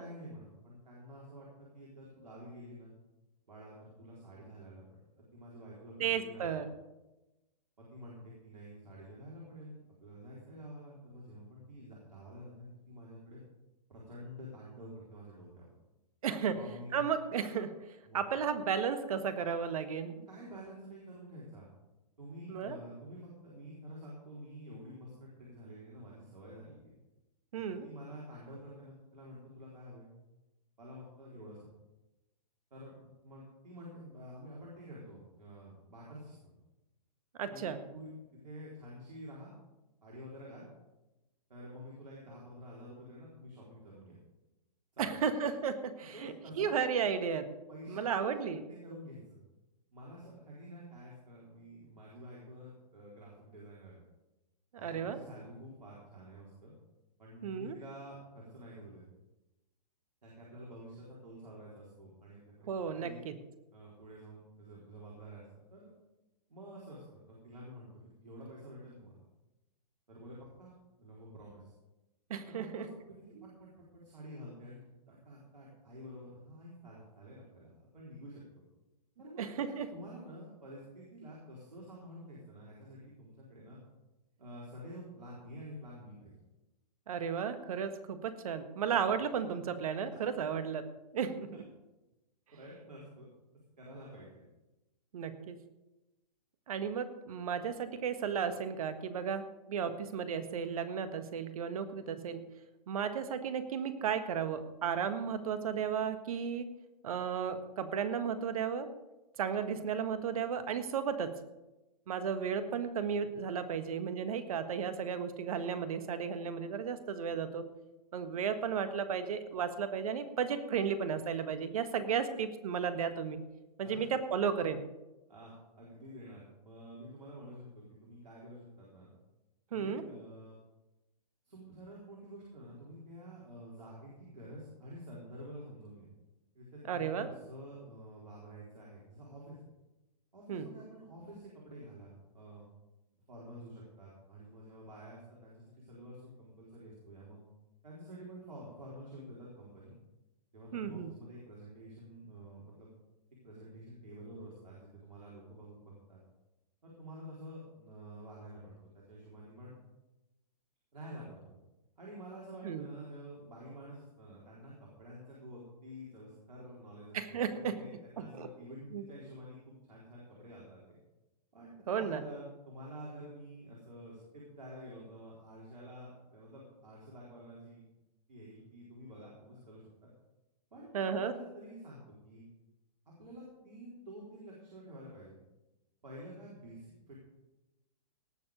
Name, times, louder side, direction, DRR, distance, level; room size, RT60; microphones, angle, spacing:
voice 1, 0.0-2.9 3.5-5.0 5.3-6.7 7.8-13.4 13.9-15.7 16.5-17.1 18.0-18.2 20.1-21.7 22.2-26.9 27.5-30.1 30.8-31.7 32.7-36.4 37.5-38.1 38.4-39.5 40.0-40.7 41.5-44.1 44.9-45.1 46.1-46.8 47.7-49.4 49.9-54.0 54.7-56.7 57.2-59.0 60.2-63.2 63.7-65.9 66.5-67.9 68.2-69.2 70.1-70.7 71.0-71.6 72.5-78.4 79.2-83.8 84.4-86.3 91.5-91.6 92.5-93.3 93.8-94.4 123.8-124.1 125.3-129.1 129.7-130.6 131.4-136.1 136.5-139.6 140.3-142.7 143.3-147.4 147.8-149.9 150.5-152.9 153.4-156.2 156.8-159.7 160.9-161.6 162.0-170.8 171.5-177.9 178.3-180.1 180.7-182.4 183.1-185.4 186.0-187.2, equal, 80° right, -5 dB, 4.3 m, -49 dB
voice 2, 6.0-6.7 16.2-16.5 16.9-17.7 18.1-20.1 22.5-22.8 27.5-27.9 37.4-37.8 45.0-47.5 47.9-48.6 54.8-55.2 57.4-57.8 62.7-63.4 72.3-72.9 73.4-73.5 79.4-79.9 87.1-90.8 91.1-91.6 95.1-95.6 96.7-102.4 102.9-106.7 107.0-108.9 109.4-111.3 112.1-117.6 118.1-123.4 123.8-124.8 129.7-130.0 136.9-137.3 140.5-140.7 150.7-151.1 162.6-162.9 167.1-167.8 168.2-168.5 168.9-169.0 171.9-172.2 180.9-181.3, right 7 dB, 60° right, 10 dB, 1.5 m, -34 dB
18.0 x 7.2 x 5.2 m, 1.0 s
hypercardioid pair, 130°, 21 cm